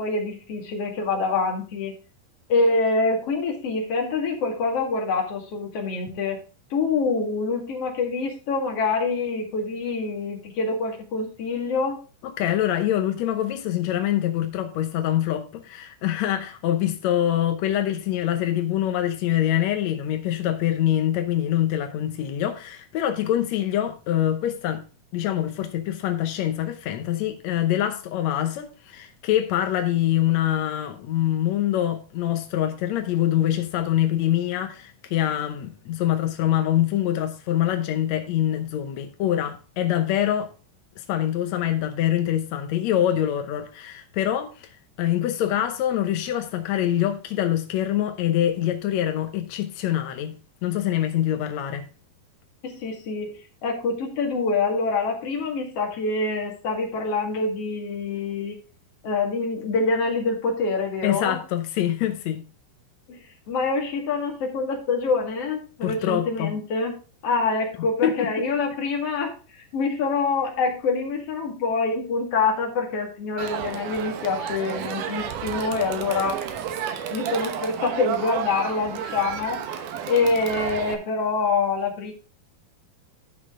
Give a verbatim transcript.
poi è difficile che vada avanti. E quindi sì, fantasy qualcosa ho guardato assolutamente. Tu, l'ultima che hai visto, magari così ti chiedo qualche consiglio. Ok, allora io l'ultima che ho visto, sinceramente, purtroppo è stata un flop. Ho visto quella del Signore, la serie T V nuova del Signore degli Anelli, non mi è piaciuta per niente, quindi non te la consiglio. Però ti consiglio eh, questa, diciamo che forse è più fantascienza che fantasy, eh, The Last of Us, che parla di una- un mondo nostro alternativo dove c'è stata un'epidemia che ha, insomma, trasformava un fungo, trasforma la gente in zombie. Ora è davvero spaventosa, ma è davvero interessante. Io odio l'horror, però eh, in questo caso non riuscivo a staccare gli occhi dallo schermo ed è- gli attori erano eccezionali. Non so se ne hai mai sentito parlare. Sì, sì, sì, ecco, tutte e due. Allora, la prima mi sa che stavi parlando di, eh, di- degli Anelli del Potere, vero? Esatto, sì, sì, Ma è uscita una seconda stagione purtroppo. recentemente? Ah, ecco, perché io la prima mi sono, ecco, lì mi sono un po' impuntata perché il Signore degli Anelli mi piace moltissimo e allora mi sono sforzata di guardarla, diciamo, e però la prima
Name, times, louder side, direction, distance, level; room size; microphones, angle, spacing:
voice 1, 0.0-2.0 2.5-6.4 6.7-12.0 52.6-58.5 59.0-61.4 63.1-63.2 63.5-76.4 77.1-79.6 80.1-82.1, left 4 dB, 45° left, 2.7 m, -25 dB
voice 2, 12.4-24.8 25.1-40.5 41.0-44.7 45.0-51.9 61.0-62.4 65.8-66.5 68.0-68.3, left 12 dB, 85° left, 1.5 m, -25 dB
Crowd, 73.4-80.9, right 8 dB, 70° right, 2.2 m, -31 dB
12.0 x 6.0 x 3.6 m
omnidirectional pair, 4.4 m